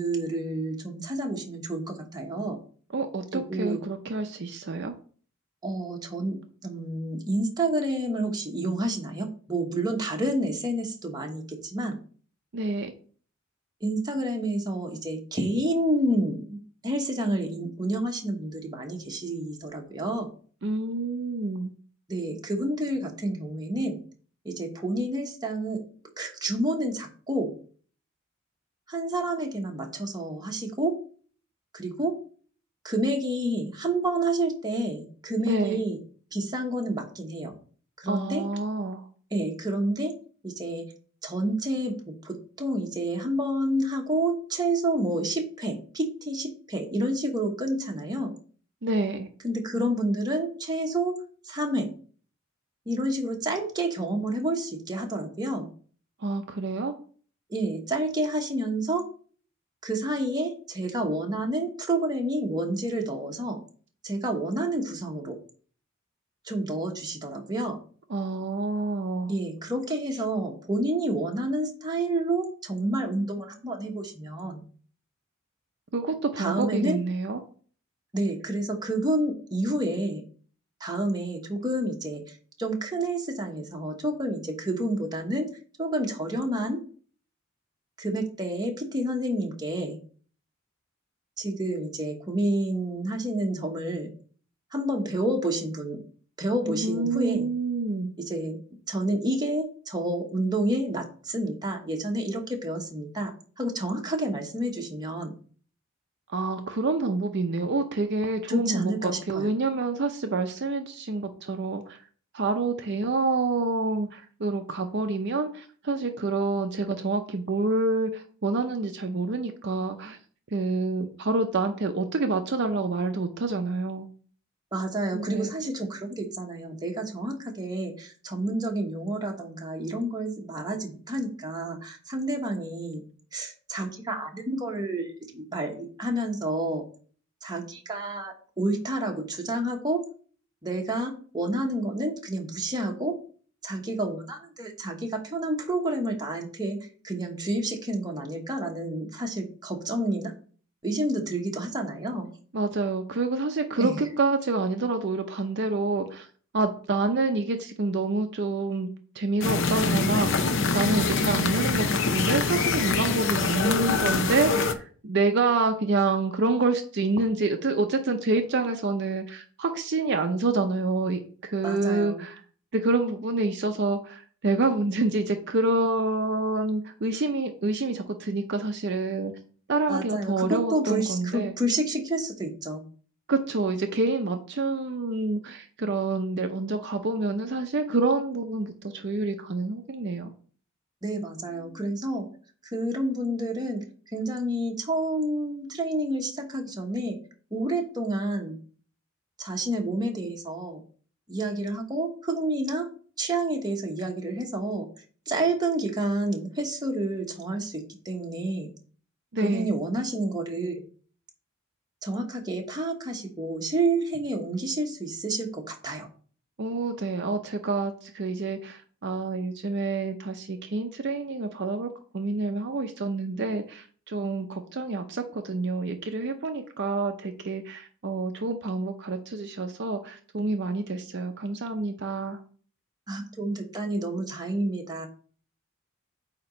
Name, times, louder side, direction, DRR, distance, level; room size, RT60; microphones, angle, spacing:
voice 1, 0.0-2.6 3.3-3.8 5.6-12.0 13.8-20.3 22.1-24.0 24.4-25.8 26.2-27.5 28.9-31.0 31.7-32.2 32.8-36.0 36.3-37.5 38.0-38.5 39.3-40.1 40.4-40.9 41.2-48.3 49.4-51.2 51.4-51.9 52.9-55.7 57.5-59.1 59.8-63.6 64.0-65.4 66.4-67.8 69.3-74.7 76.4-77.0 78.1-80.2 80.8-85.5 85.8-86.8 88.0-90.0 91.4-94.1 94.7-96.0 96.4-97.5 98.2-98.6 98.9-105.3 108.5-109.5 124.7-133.0 133.3-136.8 137.4-140.0 140.6-143.2 143.6-150.3 150.8-152.3 153.8-154.0 171.6-172.2 179.9-182.8 191.0-192.3 192.6-193.9 194.1-197.2 197.5-198.6 199.4-200.8 201.3-202.9 203.2-204.9 205.3-208.7 209.4-210.8 212.0-216.1 233.1-235.1, right 1 dB, 20° right, 1 dB, 1.2 m, -29 dB
voice 2, 2.9-4.9 12.5-12.9 20.6-21.7 35.4-35.8 38.1-39.0 48.8-49.3 56.2-57.0 68.1-69.3 75.9-77.4 96.6-98.1 106.3-112.0 112.3-120.2 120.5-124.1 125.1-125.5 152.5-156.3 156.5-172.4 172.7-179.3 179.7-181.5 183.3-190.3 209.3-209.7 216.6-221.9 222.1-232.4, right 3 dB, 55° right, 6 dB, 0.6 m, -27 dB
sound 1, 159.4-164.7, left 4 dB, 65° left, 0.7 m, -25 dB
8.6 x 2.9 x 5.2 m, 0.43 s
head